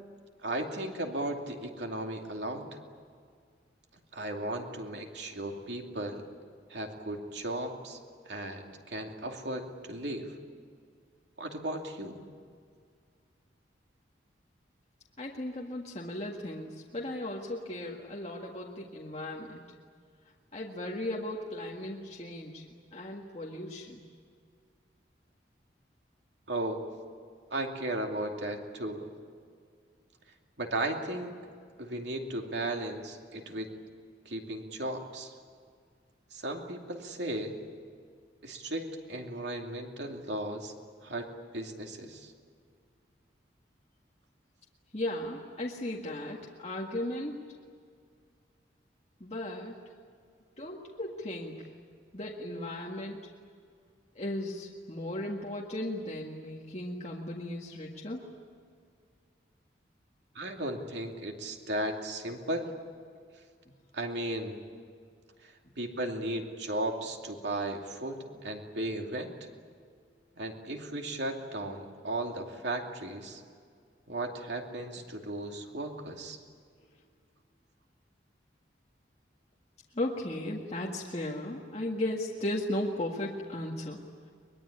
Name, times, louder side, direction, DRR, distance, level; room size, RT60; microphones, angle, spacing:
voice 1, 0.4-2.6 4.1-6.2 6.7-8.0 8.3-10.3 11.4-12.2 26.5-26.8 27.5-29.1 30.6-31.3 31.8-33.7 34.2-35.3 36.3-37.6 38.4-40.7 41.0-42.3 60.3-62.7 63.9-64.6 65.4-69.3 70.4-73.4 74.1-76.4, right 1 dB, 70° right, 3 dB, 2.6 m, -36 dB
voice 2, 15.2-19.6 20.5-22.7 22.9-24.0 44.9-47.5 49.2-49.8 50.6-51.7 52.1-53.3 54.2-58.3 79.9-84.1, left 1 dB, 35° left, -2 dB, 1.9 m, -36 dB
23.5 x 21.5 x 9.9 m, 2.1 s
head